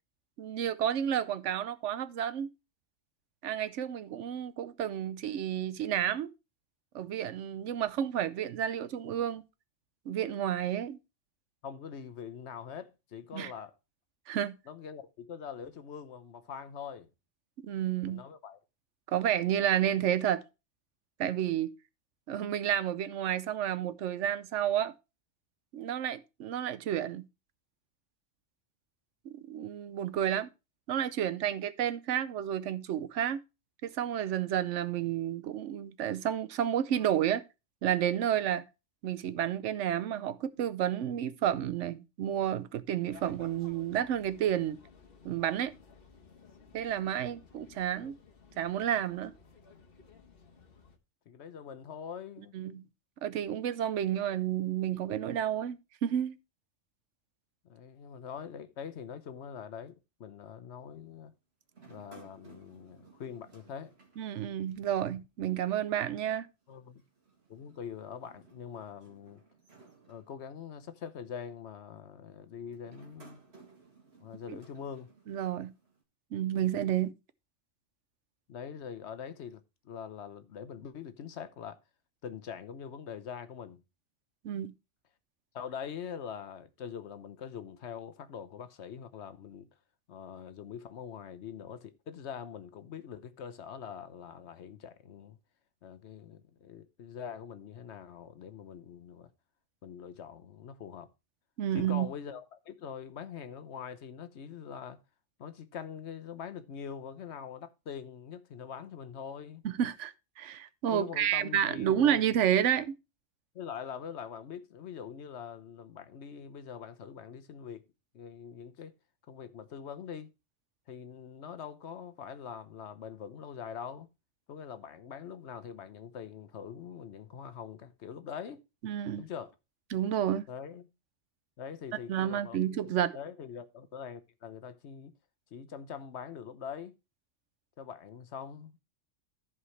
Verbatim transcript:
Nhiều có những lời quảng cáo nó quá hấp dẫn. À, ngày trước mình cũng cũng từng trị trị nám ở viện, nhưng mà không phải viện da liễu trung ương, viện ngoài ấy. Không có đi viện nào hết, chỉ có là nó nghĩa là chỉ có da liễu trung ương mà, mà khoan thôi. Mình Ừm, nói với bạn. có vẻ như là nên thế thật. Tại vì ờ, mình làm ở viện ngoài xong là một thời gian sau á, nó lại nó lại chuyển. Ừm, buồn cười lắm, nó lại chuyển thành cái tên khác và rồi thành chủ khác. Thế xong rồi dần dần là mình cũng tại xong xong mỗi khi đổi á là đến nơi là mình chỉ bắn cái nám mà họ cứ tư vấn mỹ phẩm này, mua cái tiền mỹ phẩm còn đắt hơn cái tiền bắn ấy. Thế là mãi cũng chán, chả muốn làm nữa. Thì cái đấy do mình thôi. Ừ. Ờ thì cũng biết do mình, nhưng mà mình có cái nỗi đau ấy. Đấy, nhưng mà nói đấy, đấy thì nói chung là đấy mình nói là, là mình khuyên bạn như thế. Ừ, ừ. Rồi mình cảm ơn bạn nha. Cũng tùy ở bạn, nhưng mà uh, cố gắng sắp xếp thời gian mà đi đến uh, da liễu trung ương. Rồi ừ, mình sẽ đến. Đấy rồi ở đấy thì là, là là để mình biết được chính xác là tình trạng cũng như vấn đề da của mình. Ừ. Sau đấy là cho dù là mình có dùng theo phác đồ của bác sĩ hoặc là mình uh, dùng mỹ phẩm ở ngoài đi nữa thì ít ra mình cũng biết được cái cơ sở là là là hiện trạng uh, cái, cái da của mình như thế nào để mà mình mình lựa chọn nó phù hợp. Ừ. Chứ còn bây giờ biết rồi, bán hàng ở ngoài thì nó chỉ là nó chỉ canh cái nó bán được nhiều và cái nào đắt tiền nhất thì nó bán cho mình thôi. Ok quan tâm bạn, gì. đúng là như thế đấy. Với lại là với lại bạn biết, ví dụ như là bạn đi bây giờ bạn thử bạn đi xin việc, những cái công việc mà tư vấn đi thì nó đâu có phải là là bền vững lâu dài đâu. Có nghĩa là bạn bán lúc nào thì bạn nhận tiền thưởng, nhận hoa hồng các kiểu lúc đấy. Ừ. Đúng chưa? Đúng rồi. Đấy đấy thì thì nó mang tính chụp giật. Đấy thì là cửa hàng là người ta chỉ chỉ chăm chăm bán được lúc đấy cho bạn xong.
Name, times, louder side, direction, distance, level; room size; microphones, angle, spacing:
voice 1, 0.4-2.5 3.4-6.3 6.9-9.4 10.1-11.0 13.3-13.5 14.3-14.5 17.6-18.2 19.1-20.4 21.2-21.8 22.3-24.9 25.7-27.2 29.2-30.5 30.9-33.4 33.8-37.4 37.8-38.7 39.0-44.8 45.2-45.7 46.7-48.2 48.6-49.3 52.5-52.8 53.2-56.4 64.2-66.5 74.5-74.6 75.3-75.7 76.3-77.1 84.4-84.7 101.6-102.1 109.8-112.9 128.8-129.2 129.9-130.5 132.1-133.2, right 10 dB, 80° right, 1.0 m, -30 dB
voice 2, 11.6-13.7 14.7-17.1 18.0-18.6 51.3-52.5 57.6-59.9 60.2-61.3 61.9-63.9 66.7-67.0 67.5-69.4 70.1-73.4 74.2-75.1 78.5-81.8 82.2-83.8 85.5-89.7 90.1-95.4 95.8-99.3 99.8-101.1 101.7-105.0 105.4-109.6 110.9-112.2 113.5-117.8 118.1-118.9 119.3-120.3 120.9-124.1 124.5-128.6 129.2-129.5 130.5-130.9 131.6-135.1 135.5-136.9 137.8-138.8, left 7 dB, 70° left, 1.0 m, -43 dB
sound 1, 43.1-51.0, left 5 dB, 55° left, 1.3 m, -57 dB
sound 2, 61.7-65.1 65.4-65.5 66.6-70.8 71.5-71.8 72.7-76.0, right 4 dB, 60° right, 2.2 m, -59 dB
14.0 x 4.9 x 3.2 m
omnidirectional pair, 1.2 m